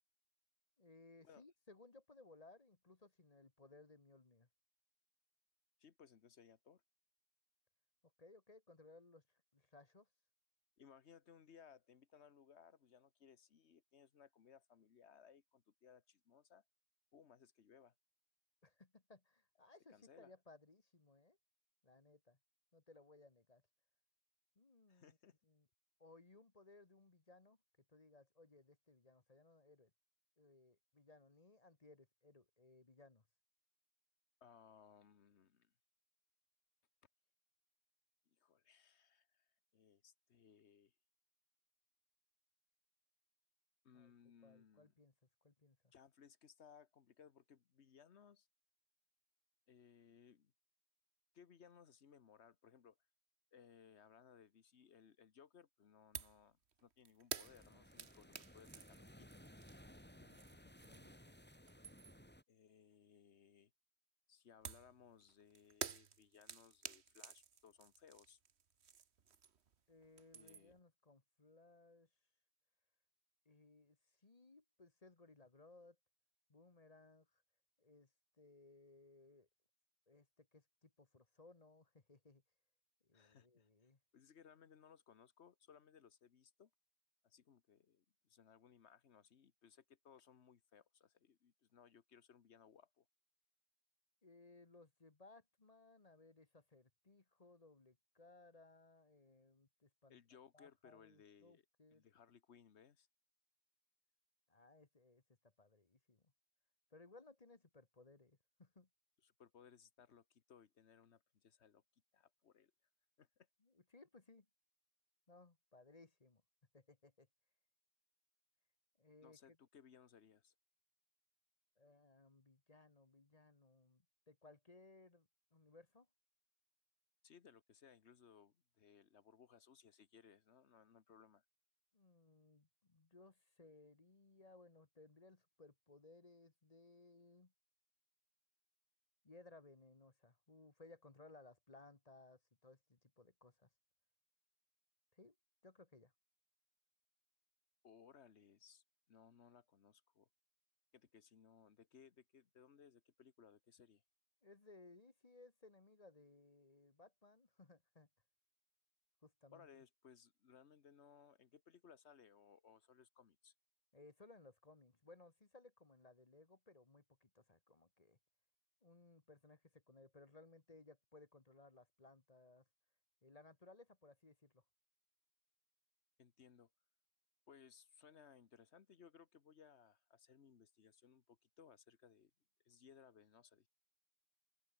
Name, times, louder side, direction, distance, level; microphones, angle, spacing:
voice 1, 0.8-4.5 8.2-10.1 18.6-21.4 21.8-22.4 22.7-23.6 24.5-25.2 25.4-25.7 26.0-27.6 27.9-29.9 30.4-33.3 43.9-44.1 44.4-45.1 45.4-45.9 60.1-61.3 69.9-72.1 73.4-76.0 76.5-77.4 77.8-78.1 78.4-79.5 80.1-82.4 83.0-84.0 94.2-100.2 100.5-102.1 104.5-106.3 106.9-108.9 113.6-114.5 115.3-116.4 116.7-117.3 119.0-119.6 121.8-126.1 131.9-137.5 139.2-143.7 145.1-145.4 145.6-146.1 154.4-158.1 159.2-159.8 163.9-168.2 168.8-172.6 173.2-174.6, left 3 dB, 25° left, 1.4 m, -64 dB
voice 2, 5.8-6.8 10.8-16.6 17.1-17.9 19.9-20.3 24.9-25.3 34.4-35.7 38.3-39.5 39.7-40.9 43.8-44.9 45.9-48.5 49.7-50.5 51.3-53.0 53.5-59.4 62.5-63.7 64.3-68.4 70.3-70.7 83.1-83.7 84.1-86.7 87.2-93.0 100.1-101.6 101.9-103.1 109.2-111.8 112.1-112.7 113.2-113.5 119.2-120.5 127.2-131.4 147.8-150.3 150.9-154.0 159.5-163.5 176.2-176.7 177.5-182.3 182.6-183.7, left 7 dB, 50° left, 1.3 m, -64 dB
sound 1, 56.1-56.4 56.7-61.2 61.5-62.3 64.6-69.7 70.0-70.8, right 7 dB, 50° right, 1.3 m, -51 dB
sound 2, 57.4-62.4, equal, 5° left, 3.1 m, -60 dB
omnidirectional pair, 1.6 m